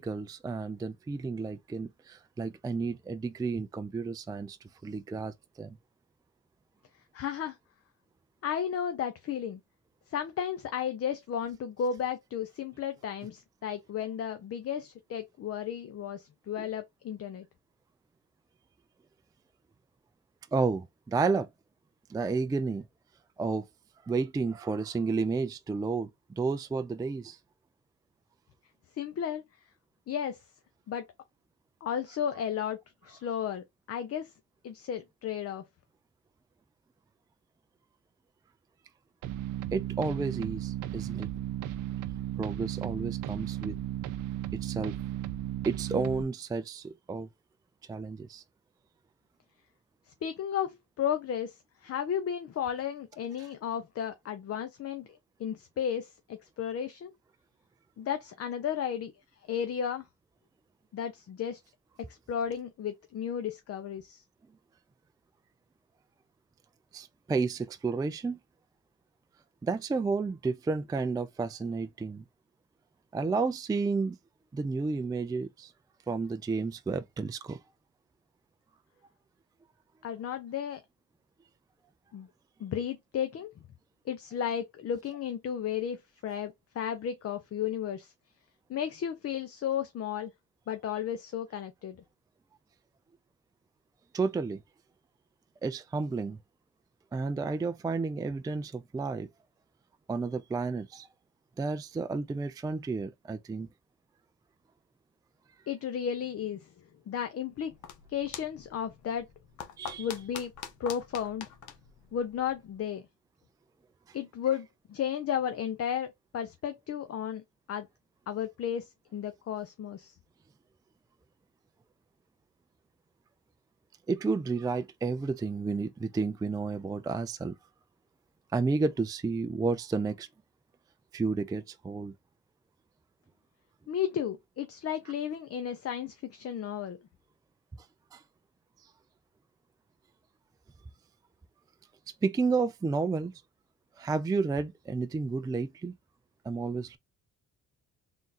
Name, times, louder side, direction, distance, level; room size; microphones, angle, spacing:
voice 1, 0.0-4.6 4.8-5.8 16.6-16.7 20.5-21.5 22.1-22.8 23.4-23.6 24.1-26.1 26.4-27.4 39.7-41.3 42.4-43.8 44.5-44.9 45.7-47.3 47.9-48.4 66.9-68.4 69.6-72.2 73.1-74.2 74.5-75.7 76.1-77.6 94.1-94.6 95.6-96.4 97.1-99.3 100.1-101.1 101.6-103.7 109.8-110.1 114.1-114.2 124.1-127.6 128.5-130.3 131.1-132.1 138.1-138.2 142.1-143.3 144.0-145.9 146.4-147.0, right 4 dB, 15° right, 0.3 m, -31 dB
voice 2, 7.1-7.6 8.4-9.6 10.1-17.5 29.0-29.4 30.1-30.4 30.9-31.1 31.8-32.8 33.0-34.3 34.6-35.6 50.2-51.6 51.8-57.1 58.0-59.1 59.5-60.0 60.9-61.6 62.1-64.2 80.0-80.8 82.1-82.3 82.6-83.5 84.1-88.1 88.7-90.3 90.7-92.0 105.7-106.7 107.1-107.7 108.1-109.3 110.0-110.5 110.8-111.5 112.1-113.0 114.1-117.4 117.7-117.9 118.3-120.1 133.9-137.0, left 8 dB, 55° left, 0.6 m, -34 dB
sound 1, 39.2-46.2, right 12 dB, 80° right, 0.6 m, -35 dB
sound 2, 107.5-112.8, left 8 dB, 80° left, 0.9 m, -45 dB
3.7 x 2.5 x 4.0 m
cardioid pair, 90°, 30 cm